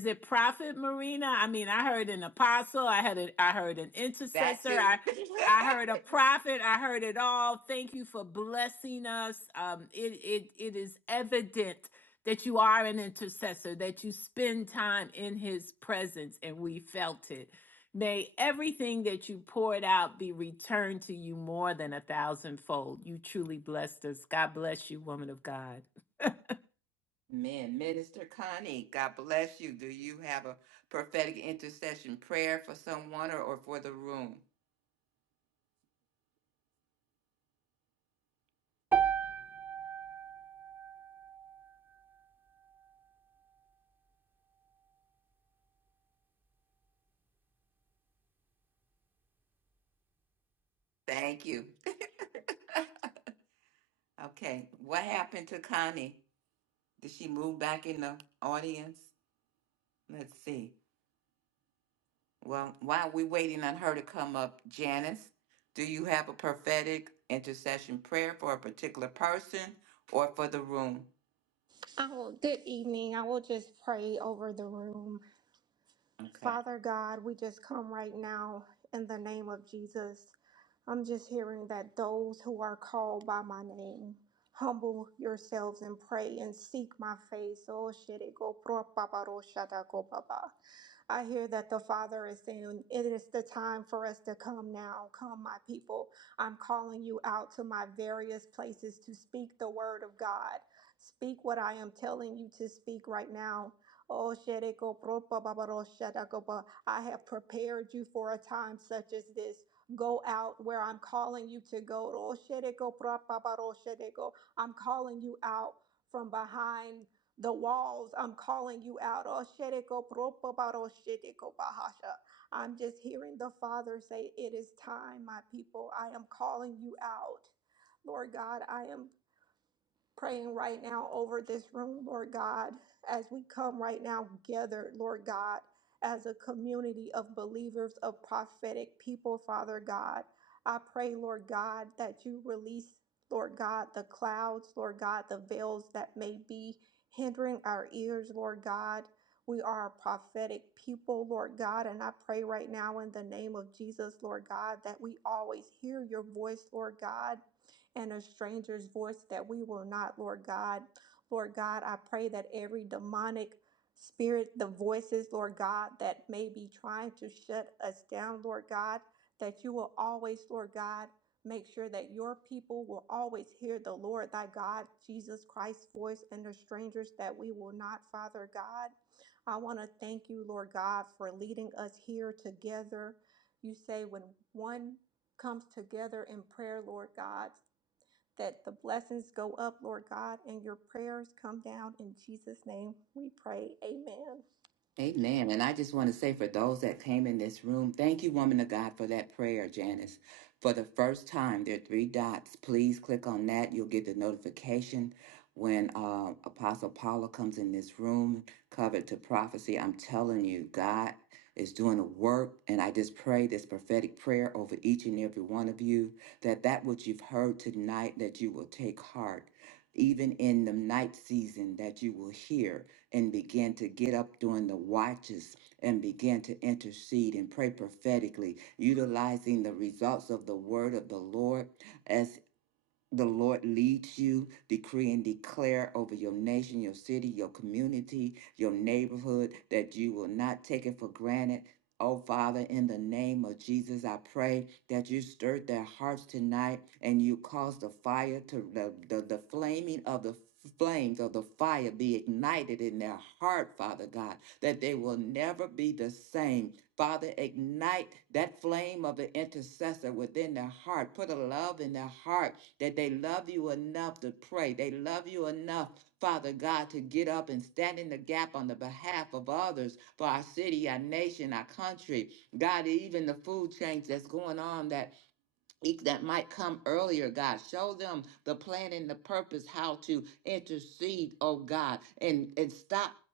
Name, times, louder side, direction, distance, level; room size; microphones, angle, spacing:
voice 1, 0.0-5.0 5.4-11.7 12.3-17.4 17.9-25.8 26.2-26.6, left 3 dB, 15° left, 0.7 m, -33 dB
voice 2, 4.3-6.0 27.3-34.4 51.1-51.6 52.7-52.9 54.2-56.2 57.0-58.9 60.1-60.7 62.4-65.3 65.7-67.0 67.3-69.7 70.1-71.1 76.2-76.5 195.0-232.4 233.1-241.6 242.0-250.4 250.6-265.9 266.2-275.1 275.8-283.1, right 16 dB, 60° right, 1.0 m, -34 dB
sound 1, 38.9-43.1, right 8 dB, 15° right, 2.0 m, -36 dB
voice 3, 71.7-75.3 76.4-80.2 80.5-84.2 84.5-109.6 109.9-115.7 116.1-117.1 117.4-127.4 128.0-129.1 130.2-135.6 136.0-142.9 143.3-146.7 147.1-149.1 149.5-157.4 157.7-163.5 164.0-169.0 169.4-171.1 171.4-178.9 179.2-183.1 183.6-185.0 185.4-187.5 188.4-194.4, right 8 dB, 35° right, 1.1 m, -39 dB
21.0 x 8.0 x 6.2 m
hypercardioid pair, 75°, 13 cm